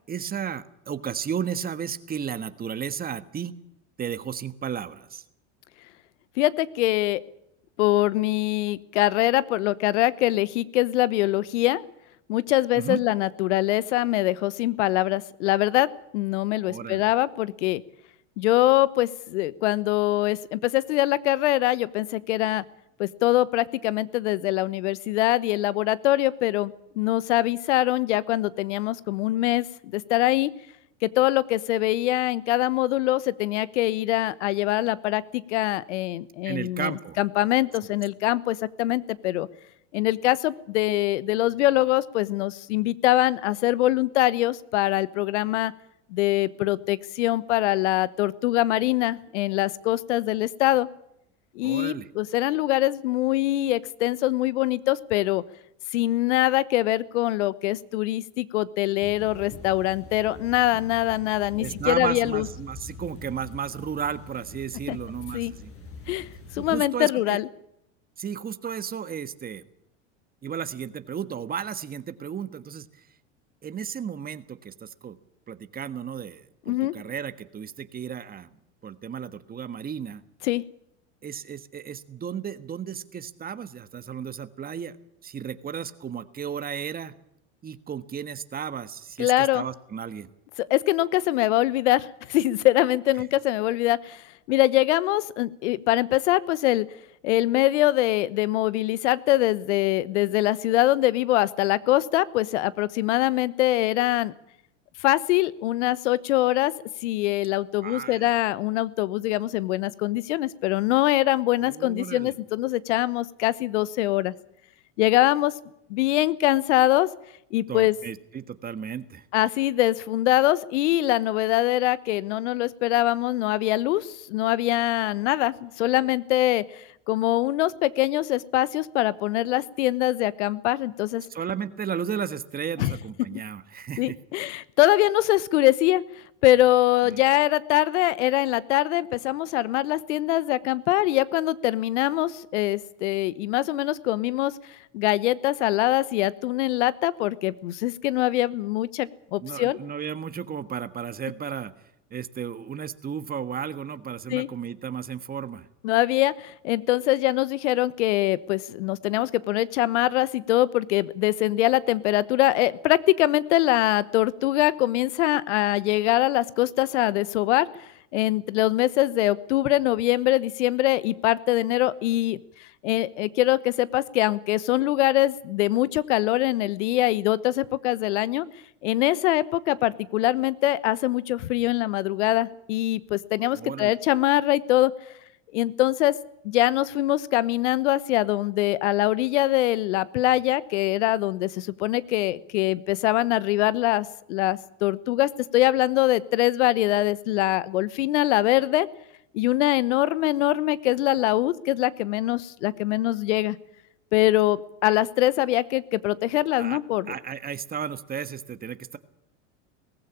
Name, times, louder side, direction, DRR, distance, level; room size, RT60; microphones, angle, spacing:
voice 1, 0.1-3.5 4.0-5.2 12.7-13.0 16.6-17.1 36.4-37.2 51.6-52.1 61.6-65.7 66.6-67.4 68.2-69.7 70.4-72.9 73.6-75.2 75.5-78.5 78.8-80.2 81.2-85.0 85.2-87.1 87.6-90.3 107.8-108.3 111.6-112.3 117.7-119.3 131.3-134.1 137.0-137.2 149.4-151.7 152.1-155.7 183.5-183.9 206.6-206.8 207.1-209.0, right 8 dB, 25° right, 12 dB, 1.5 m, -34 dB
voice 2, 6.4-7.2 7.8-11.8 12.3-15.9 16.1-17.8 18.4-22.6 23.0-29.7 29.9-30.5 31.0-39.5 39.9-45.7 46.1-50.9 51.5-55.4 55.9-62.5 64.9-65.0 65.3-65.5 66.1-66.3 66.6-67.5 76.7-76.9 80.4-80.6 89.2-89.6 90.6-94.2 94.5-96.9 97.2-104.3 105.0-106.7 107.0-114.3 115.0-115.5 115.9-117.1 117.5-117.9 119.3-131.2 132.8-132.9 134.0-136.0 136.4-144.5 144.9-149.8 154.3-154.5 155.8-167.7 168.1-172.4 172.8-178.5 178.8-184.9 185.5-186.1 186.4-198.9 199.3-203.6 204.1-207.1, left 16 dB, 75° left, 19 dB, 1.1 m, -23 dB
sound 1, 59.0-66.8, left 3 dB, 35° left, 7.7 m, -44 dB
19.0 x 15.5 x 10.0 m, 0.79 s
hypercardioid pair, 105°, 36 cm